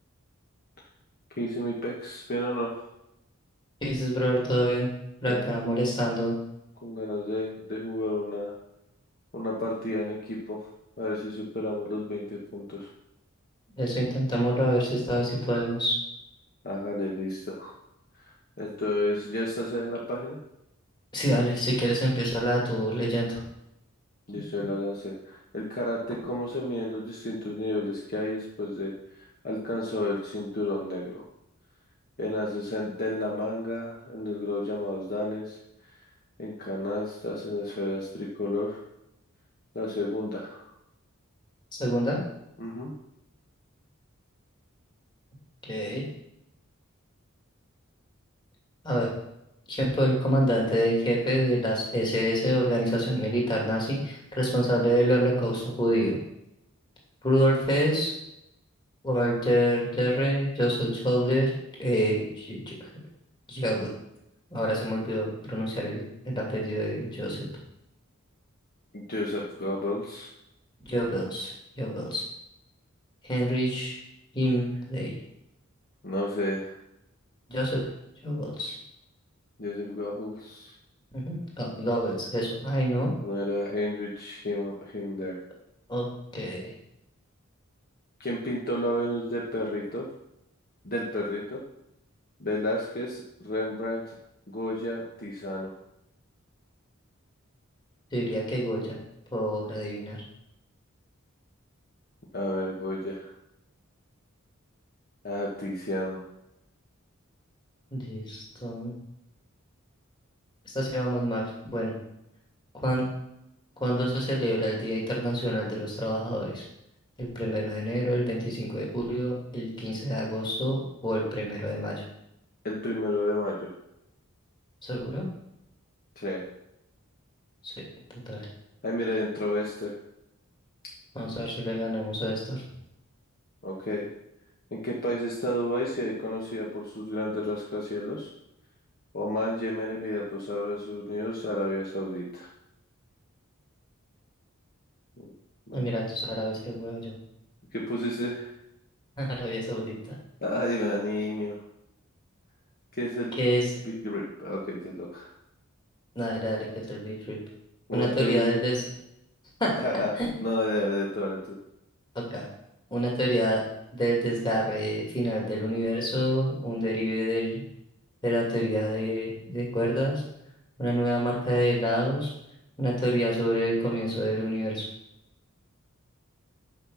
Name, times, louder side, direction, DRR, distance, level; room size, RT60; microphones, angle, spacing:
voice 1, 1.4-2.8 5.2-5.8 6.8-8.5 9.3-10.7 11.0-12.9 16.6-17.7 18.6-20.4 24.3-28.9 29.4-31.2 32.2-35.6 36.4-38.8 39.7-40.6 42.6-42.9 68.9-70.3 76.0-76.7 79.6-80.7 83.2-85.4 88.2-90.1 90.8-91.6 92.4-94.1 94.5-95.7 102.3-103.3 105.2-106.2 122.6-123.7 126.2-126.4 128.8-129.9 133.6-134.1 134.7-138.3 139.1-142.5 145.7-145.9 147.7-148.5 150.4-151.6 152.9-153.4 153.8-155.3 157.9-158.6 159.7-160.1 160.4-161.6, left 1 dB, 45° left, -3 dB, 1.4 m, -31 dB
voice 2, 3.8-4.9 5.2-6.4 13.8-15.9 21.1-23.4 41.8-42.2 45.7-46.1 48.8-49.1 49.7-56.2 57.2-58.1 59.0-61.5 61.8-62.9 63.5-63.9 64.5-67.5 70.8-72.2 73.2-74.0 74.3-75.2 77.5-77.8 78.2-78.7 81.1-83.1 85.9-86.1 86.3-86.7 98.1-99.0 99.3-100.2 107.9-108.9 110.7-111.9 112.7-113.1 113.8-116.6 117.2-122.0 124.8-125.3 127.6-127.7 128.3-128.4 131.1-132.6 145.7-147.2 149.2-150.0 153.4-153.7 156.2-157.4 157.9-158.8 159.6-159.7 160.2-160.3 162.1-162.4 162.9-163.6 163.9-167.6 168.2-170.2 170.8-172.3 172.8-174.9, equal, 20° left, -2 dB, 2.5 m, -27 dB
6.6 x 5.8 x 6.3 m, 0.82 s
head